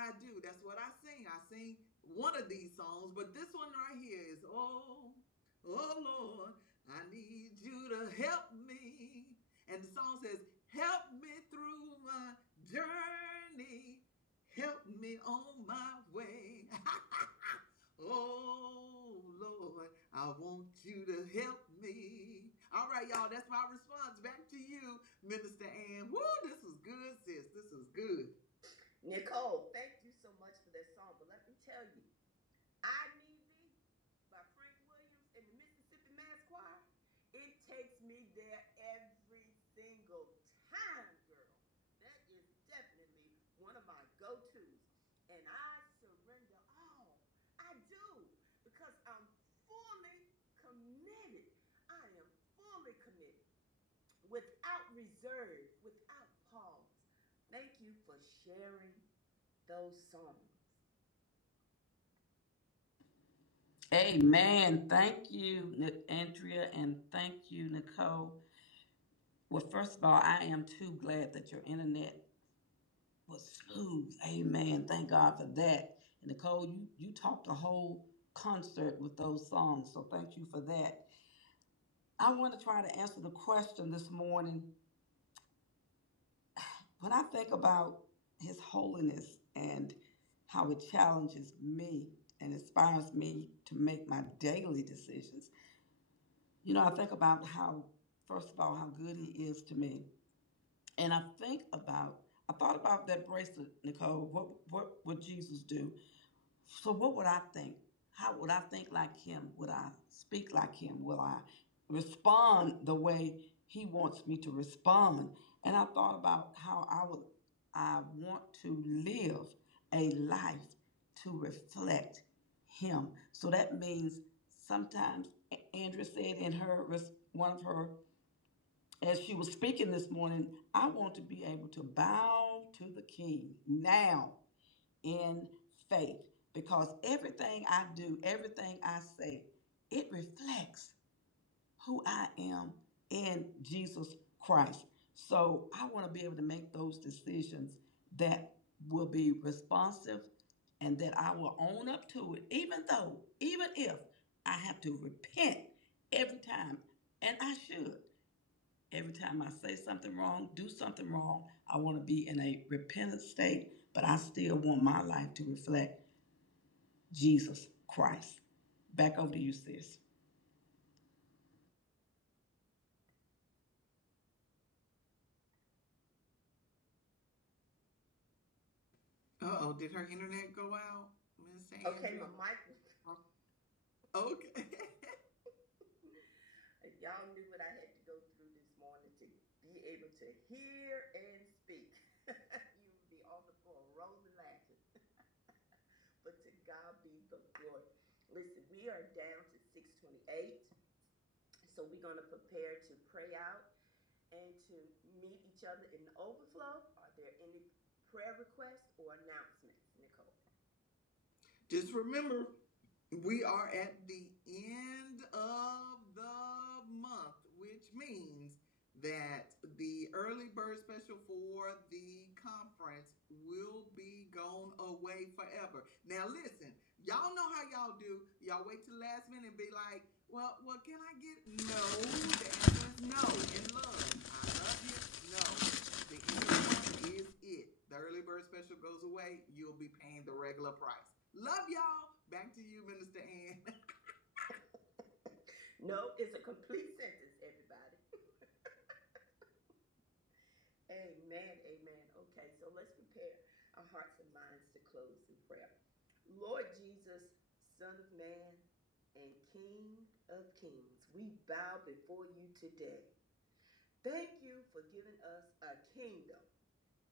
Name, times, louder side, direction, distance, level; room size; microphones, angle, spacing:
voice 1, 0.0-5.2 5.6-6.5 6.8-9.4 9.7-10.4 10.7-14.0 14.5-17.6 18.0-28.3 179.4-181.1 181.4-182.3 183.0-183.2 184.1-185.2 211.7-212.5 213.1-218.5 218.9-230.0 230.3-235.7 236.1-241.0 241.3-244.6, left 4 dB, 45° left, 1.0 m, -45 dB
voice 2, 28.6-32.0 32.8-33.7 34.3-36.8 37.3-41.6 42.0-42.4 42.7-43.3 43.6-44.8 45.3-47.2 47.6-49.3 49.7-50.2 50.6-51.4 51.9-52.3 52.6-53.3 54.2-56.9 57.5-59.0 59.7-60.5 181.8-182.9 186.0-189.3 189.6-194.6 195.9-199.4 199.7-200.5 201.6-204.0 204.3-207.6 208.1-210.3 245.3-248.2 248.6-249.0 250.3-254.6 254.9-255.7 256.2-257.2 257.8-258.6 259.1-263.0 263.6-266.4, right 1 dB, 20° right, 1.6 m, -52 dB
voice 3, 63.9-68.3 69.5-72.1 73.3-75.8 76.2-78.0 78.4-80.9 82.2-84.6 86.6-87.9 88.4-89.2 89.5-89.9 90.5-92.1 92.4-93.5 93.7-95.4 96.6-97.8 98.3-100.0 101.0-102.1 102.5-105.9 106.7-107.7 108.2-109.9 110.3-111.4 111.9-113.3 113.7-115.3 115.6-117.2 117.7-119.5 119.9-120.6 121.2-122.0 122.7-124.1 124.7-127.0 127.3-127.9 129.0-130.5 130.7-134.3 135.0-135.5 135.9-136.2 136.5-139.4 139.9-140.9 141.8-142.7 143.1-144.1 144.4-144.8 145.2-147.7 148.1-148.4 148.8-150.2 150.8-154.0 154.4-155.6 156.1-156.8 157.2-158.0 158.9-163.6 163.9-165.9 167.1-168.3 168.9-169.9, left 4 dB, 85° left, 1.2 m, -35 dB
sound 1, 231.6-237.3, left 6 dB, 65° left, 0.5 m, -38 dB
12.0 x 6.0 x 8.0 m
head